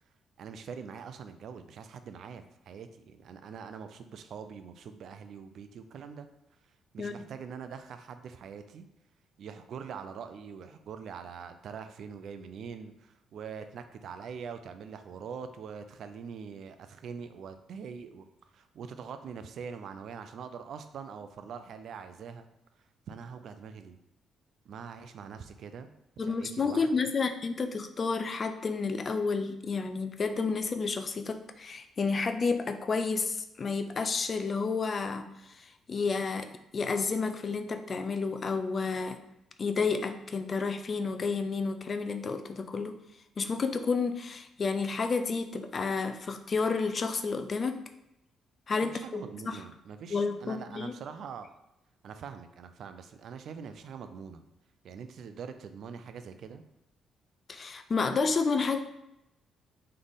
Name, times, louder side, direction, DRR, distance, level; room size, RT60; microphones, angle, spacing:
voice 1, 0.4-6.3 6.9-8.9 9.4-18.3 18.5-22.5 23.1-24.0 24.6-25.9 26.2-26.9 48.8-51.5 52.0-54.4 54.8-56.6, right 6 dB, 65° right, 9 dB, 0.4 m, -43 dB
voice 2, 26.2-39.2 39.6-43.0 43.4-47.8 48.7-49.6 50.1-50.9 57.5-58.8, left 4 dB, 40° left, 8 dB, 0.4 m, -31 dB
3.5 x 3.2 x 4.0 m, 0.88 s
cardioid pair, 90°, 0 cm